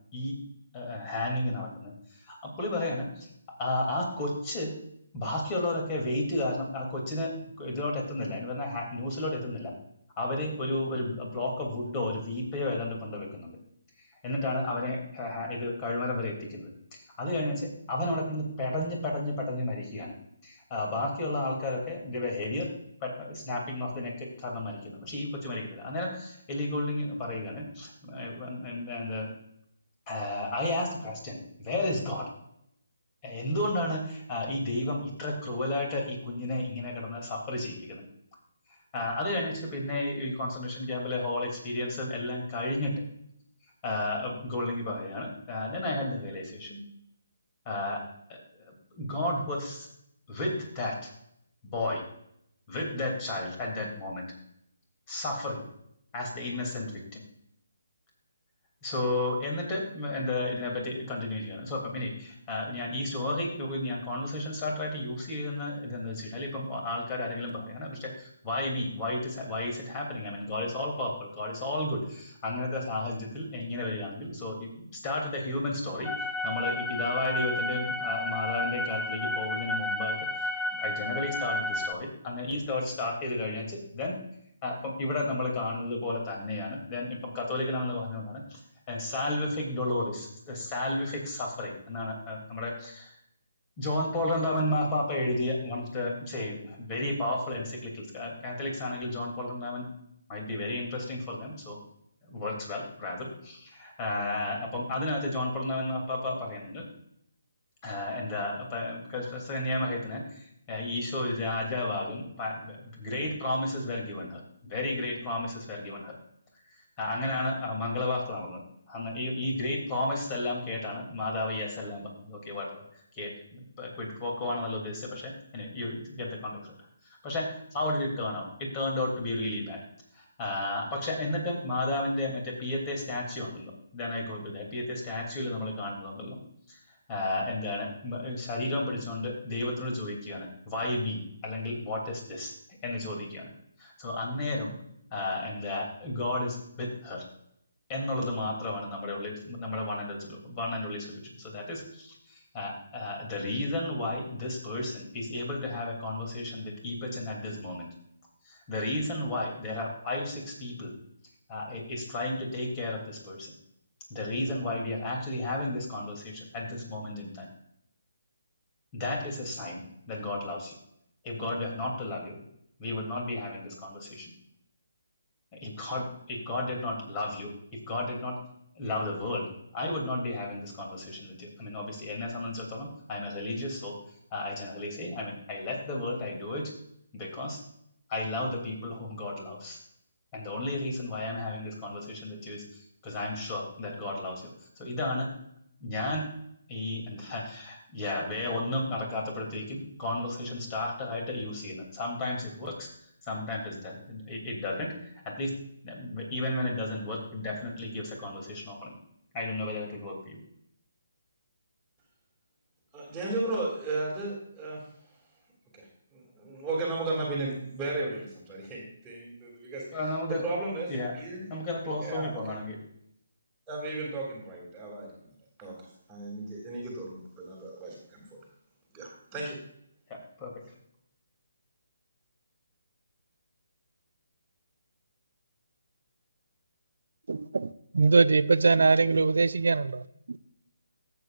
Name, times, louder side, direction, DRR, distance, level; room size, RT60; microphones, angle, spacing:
voice 1, 0.7-1.9 2.3-3.3 3.6-4.7 5.1-7.3 7.6-9.7 10.2-13.6 14.2-20.1 20.4-22.7 23.0-29.3 30.1-32.3 33.2-38.0 38.9-42.9 43.8-46.8 47.6-48.0 48.3-49.9 50.3-51.1 51.6-52.0 52.7-54.3 55.1-55.6 56.1-57.2 58.8-76.1 76.4-80.2 80.7-84.2 84.6-88.6 88.9-93.1 93.8-99.9 100.3-101.8 102.2-106.9 107.8-116.1 117.0-129.8 130.1-136.4 136.7-136.8 137.1-142.5 142.8-143.5 143.8-144.7 145.1-147.2 147.9-157.9 158.4-160.9 161.5-163.5 164.1-167.5 168.9-170.7 171.2-172.4 172.8-174.3 175.5-178.4 178.8-179.5 179.7-184.0 184.3-186.7 187.1-187.6 188.1-189.8 190.3-194.5 194.8-195.3 195.8-196.3 196.7-202.9 203.2-205.5 205.8-208.9 209.3-210.4 219.9-220.5 220.9-221.1 221.5-222.8 230.1-230.6, left 2 dB, 25° left, 0 dB, 3.0 m, -33 dB
sound 1, 76.0-81.9, left 1 dB, 10° left, 0.4 m, -32 dB
voice 2, 212.9-214.8 215.7-215.9 216.1-221.4 222.0-222.4 223.7-225.1 225.6-225.7 226.1-228.2 228.9-229.6, right 2 dB, 10° right, -4 dB, 2.8 m, -34 dB
voice 3, 237.3-240.4, right 4 dB, 70° right, 15 dB, 0.5 m, -23 dB
14.5 x 7.9 x 2.6 m, 0.72 s
figure-of-eight pair, 150°, 0 cm